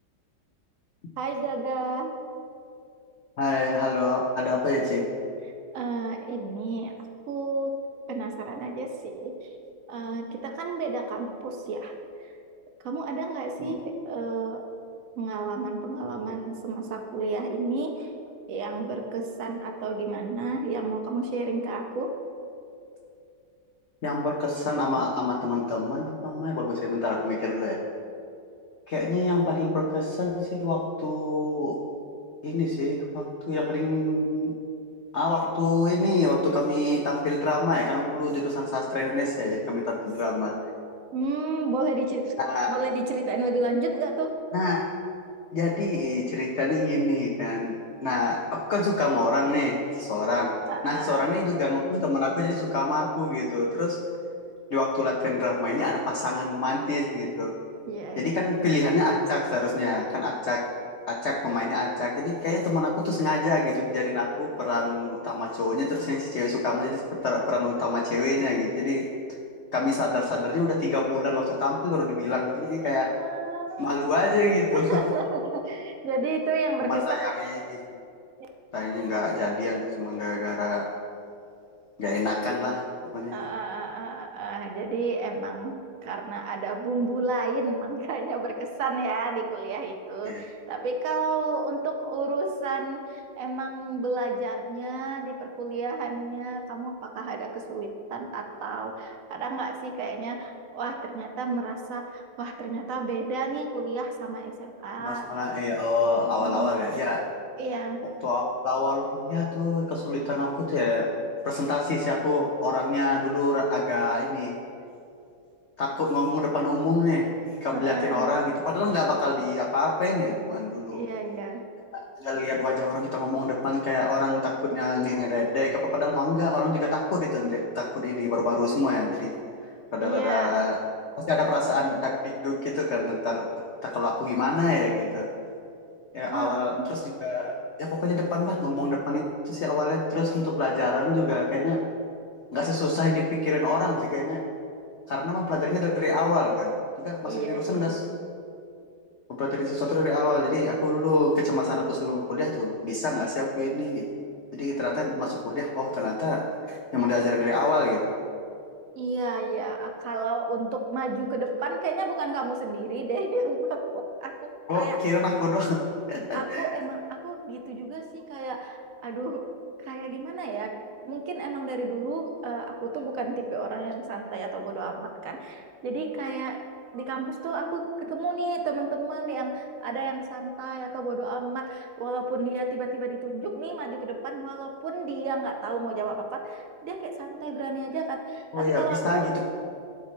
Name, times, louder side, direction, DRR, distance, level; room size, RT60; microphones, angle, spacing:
voice 1, 1.2-2.1 5.7-6.9 7.3-7.8 8.1-9.5 9.9-11.9 12.2-12.3 12.8-14.6 15.1-18.1 18.5-22.1 41.1-42.4 42.7-44.3 50.7-51.3 57.9-58.5 72.8-73.9 74.7-77.2 83.3-105.3 106.4-106.7 107.6-108.0 117.7-118.3 120.8-121.6 130.0-130.6 136.3-136.9 147.2-147.9 159.0-165.0 166.3-169.4 169.8-170.7 171.0-176.6 176.9-189.3, right 3 dB, 65° right, 3 dB, 0.8 m, -31 dB
voice 2, 3.4-5.1 13.6-13.8 24.0-27.8 28.9-31.8 32.4-34.5 35.1-40.5 42.4-42.7 44.5-44.8 45.5-47.7 48.0-50.5 50.8-54.0 54.7-57.5 58.2-60.6 61.1-69.0 69.7-73.1 73.8-75.0 76.8-78.0 78.7-80.8 82.0-82.9 83.1-83.4 90.2-90.4 105.0-107.2 108.2-111.1 111.4-114.5 115.8-117.3 117.6-121.0 122.2-129.3 129.9-130.8 131.3-133.4 133.8-135.3 136.1-141.8 142.5-144.4 145.1-148.0 149.3-154.0 154.5-158.1 164.7-165.8 166.1-166.7 188.5-189.5, left 2 dB, 85° left, -1 dB, 0.6 m, -26 dB
12.0 x 4.2 x 3.2 m, 2.5 s
omnidirectional pair, 2.0 m